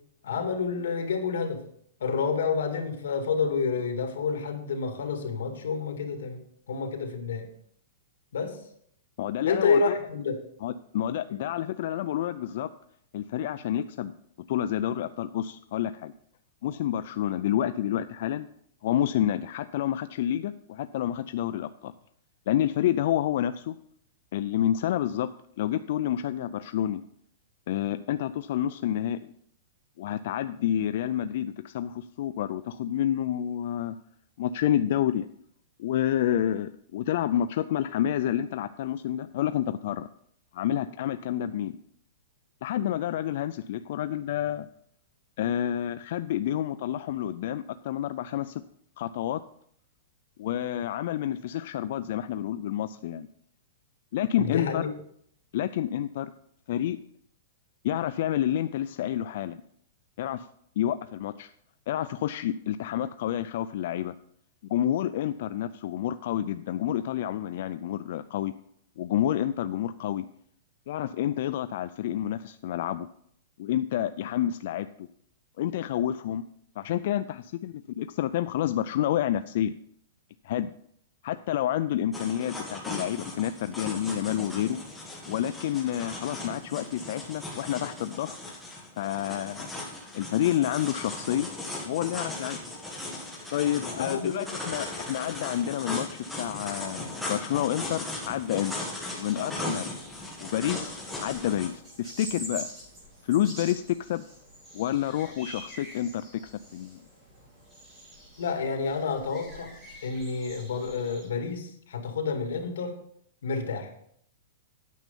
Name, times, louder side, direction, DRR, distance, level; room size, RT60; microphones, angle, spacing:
voice 1, 0.2-1.6 2.0-6.4 6.7-7.5 8.3-8.6 9.4-10.4 54.4-54.9 93.7-94.3 108.4-109.7 110.0-112.9 113.4-113.9, left 5 dB, 85° left, 4 dB, 2.1 m, -29 dB
voice 2, 9.2-9.9 10.6-12.7 13.1-16.1 16.6-18.5 18.8-21.9 22.5-23.8 24.3-25.3 25.6-27.0 27.7-29.3 30.0-34.0 34.4-35.3 35.8-40.1 40.5-41.8 42.6-44.7 45.4-48.6 49.0-49.4 50.4-53.3 54.1-54.8 55.5-56.3 56.7-57.0 57.8-59.6 60.2-60.5 60.8-61.5 61.9-64.1 64.7-68.5 69.0-70.3 70.9-73.1 73.6-75.1 75.6-76.4 76.8-79.7 80.4-80.7 81.2-84.8 85.3-88.4 89.0-89.7 90.1-91.5 91.8-92.6 93.5-98.9 99.2-99.9 100.4-102.7 103.2-104.2 104.7-107.0, left 11 dB, 50° left, 11 dB, 0.3 m, -29 dB
sound 1, 82.1-101.7, left 2 dB, ahead, 1.5 m, -37 dB
sound 2, 99.1-111.3, equal, 20° right, 4.1 m, -46 dB
9.2 x 6.7 x 5.2 m, 0.67 s
supercardioid pair, 170°, 0 cm